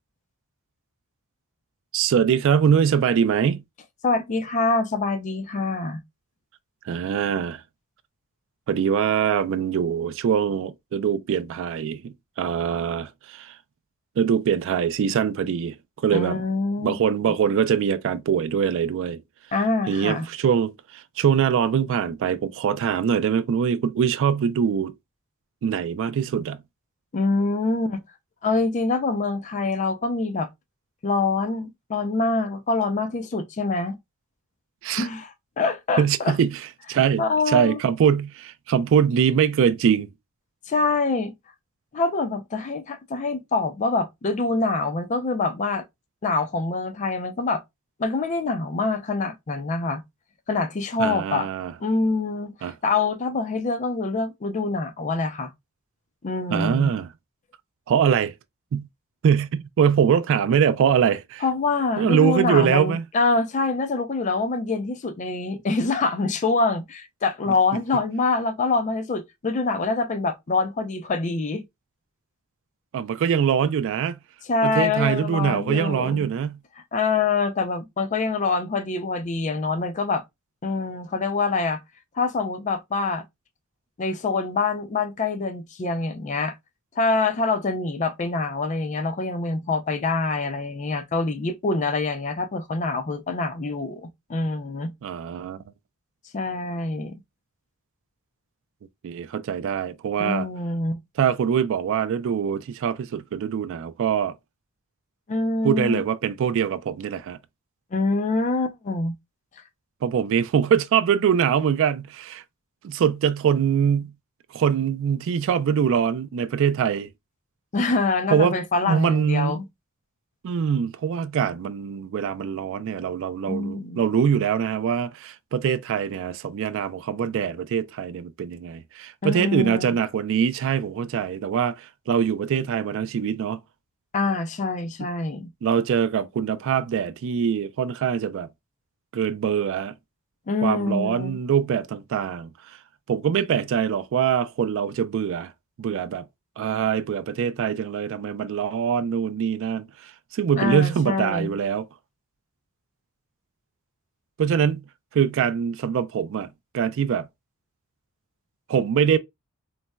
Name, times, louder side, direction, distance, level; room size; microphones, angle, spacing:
voice 1, 1.9-3.6 6.8-7.6 8.7-13.6 14.2-16.4 16.8-19.2 19.9-25.0 25.6-26.6 34.8-35.1 36.0-40.1 51.0-51.7 52.6-52.7 56.5-57.1 57.9-58.3 58.7-58.9 59.2-61.4 62.0-63.0 72.9-74.2 74.6-76.6 95.0-95.6 99.0-100.5 101.2-104.4 105.6-107.4 110.0-112.4 112.8-114.1 114.5-117.1 118.3-118.5 118.8-119.6 120.4-133.6 135.6-138.5 139.1-139.9 140.6-142.8 143.1-145.5 145.8-146.3 146.6-151.9 154.4-154.8 155.1-156.5 156.7-157.3 158.7-159.2, right 8 dB, 65° right, 0.3 m, -23 dB
voice 2, 4.0-6.0 16.1-17.0 19.5-20.3 27.1-28.0 28.4-30.5 31.0-34.0 35.0-36.4 37.2-37.8 40.7-41.3 41.9-45.8 46.2-47.6 48.0-50.0 50.5-51.5 51.8-55.5 56.2-56.9 61.4-71.6 74.5-76.3 76.9-80.2 80.6-81.8 82.1-83.2 84.0-86.5 87.0-94.9 96.3-97.2 100.2-101.0 105.3-106.0 107.9-109.1 117.7-119.7 123.5-124.0 129.2-130.0 134.1-135.5 140.5-141.4 150.6-151.6, left 3 dB, 35° left, 0.4 m, -25 dB
4.0 x 2.1 x 2.2 m
head